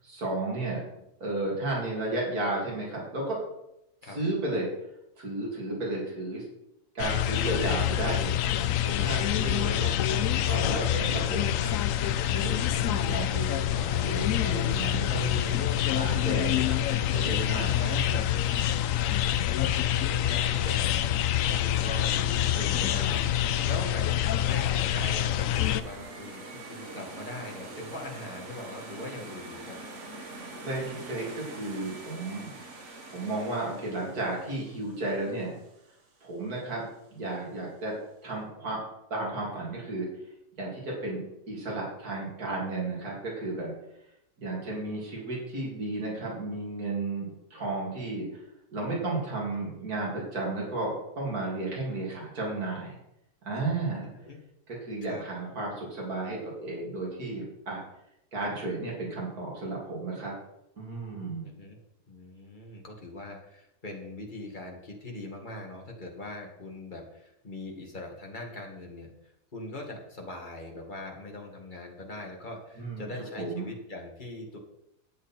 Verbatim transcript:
สองเนี่ยเอ่อถ้าในระยะยาวใช่ไหมครับเราก็ครับซื้อไปเลยถือถือไปเลยถือการซื้อยาวๆก็ได้เลยใช่ไหมครับแล้วการที่ทำให้ร่างกายเราจะมีบางอื่นๆเหล่ามาได้เนี่ยเป็นเพราะอาหารหรือเปล่าครับหรือว่าอย่างอื่นครับในในก็คือผมผมมองว่าโอเคหลังจากที่ฮิวใจแล้วเนี่ยผมนะครับอยากอยากจะทำความตามความฝันก็คืออยากที่จะเป็นอิสระทางการเงินนะครับก็คือแบบอยากจะมีชีวิตที่ดีนะครับมีเงินทองที่เราไม่ต้องทำงานประจำแล้วก็ต้องมาเรียกให้เลขาเจ้านายอ่าก็คืออยากหาความสุขสบายให้ตัวเองโดยที่อ่ะการเทรดเนี่ยเป็นคำตอบสำหรับผมนะครับอืมอือฮึอืมก็ถือว่าเป็นวิธีการคิดที่ดีมากๆเนาะถ้าเกิดว่าคุณแบบมีอิสระทางด้านการเงินเนี่ยคุณก็จะสบายแบบว่าไม่ต้องทำงานก็ได้แล้วก็อืมจะได้ใช้ครับผมชีวิตอย่างที่ตุ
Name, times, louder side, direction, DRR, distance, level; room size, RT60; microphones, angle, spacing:
voice 1, 0.0-0.8 1.2-3.4 4.0-4.7 5.2-6.4 6.9-8.4 8.8-11.7 12.3-15.6 15.9-16.8 17.1-18.3 30.6-35.6 36.2-36.8 37.1-37.9 38.2-38.8 39.1-40.1 40.6-41.2 41.5-43.7 44.4-48.4 48.7-53.0 53.4-54.1 54.7-57.8 58.3-60.3 60.8-61.5 72.8-73.1 73.4-73.7, right 2 dB, 65° right, -4 dB, 3.3 m, -33 dB
sound 1, 7.0-25.8, left 11 dB, 70° left, 0.9 m, -26 dB
voice 2, 15.3-16.1 17.7-17.9 19.2-21.1 21.5-24.1 24.4-29.8 44.7-45.0 54.2-54.4 55.0-55.2 61.4-61.8 62.1-74.6, left 2 dB, 30° left, 1 dB, 2.1 m, -41 dB
sound 2, 25.0-36.0, right 2 dB, 50° right, 1.6 m, -45 dB
11.0 x 8.0 x 4.4 m, 0.82 s
omnidirectional pair, 1.7 m